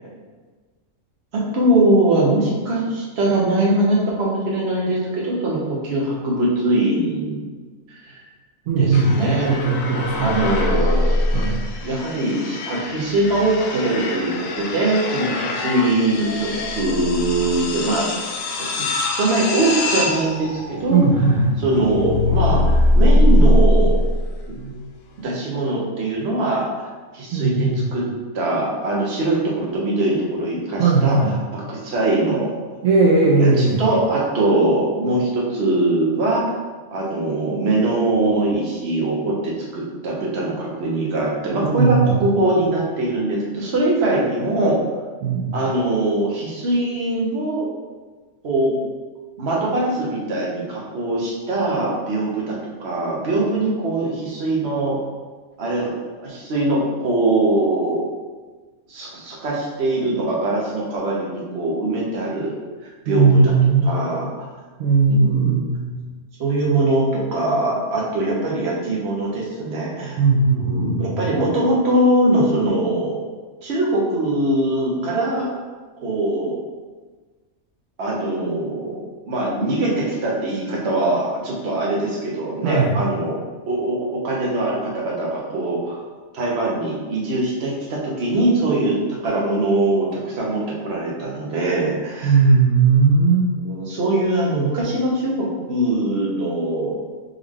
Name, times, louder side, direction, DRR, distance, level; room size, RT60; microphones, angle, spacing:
voice 1, 1.3-7.5 8.0-8.2 8.8-9.5 10.1-11.2 11.8-18.1 18.7-21.0 21.6-24.0 25.2-26.9 27.1-28.0 28.3-32.6 33.3-36.4 36.9-44.8 45.5-47.7 48.4-48.8 49.4-55.0 55.6-55.9 56.2-58.1 58.9-62.5 62.8-63.5 63.8-64.5 65.1-65.6 66.4-70.2 70.6-73.2 73.6-75.5 76.0-76.6 78.0-79.0 79.3-83.4 83.7-86.0 86.3-89.0 89.2-92.4 93.6-97.0, right 2 dB, 50° right, -4 dB, 1.2 m, -22 dB
voice 2, 8.7-10.4 11.3-11.6 20.9-21.6 24.6-24.7 27.3-27.7 30.8-31.4 32.8-33.8 41.6-42.1 45.2-45.5 63.1-64.0 64.8-66.0 70.2-71.2 82.6-82.9 92.2-93.5, right 4 dB, 75° right, -3 dB, 0.9 m, -17 dB
sound 1, 8.9-24.4, left 1 dB, 80° left, 1.0 m, -22 dB
3.8 x 3.3 x 3.6 m, 1.4 s
omnidirectional pair, 1.4 m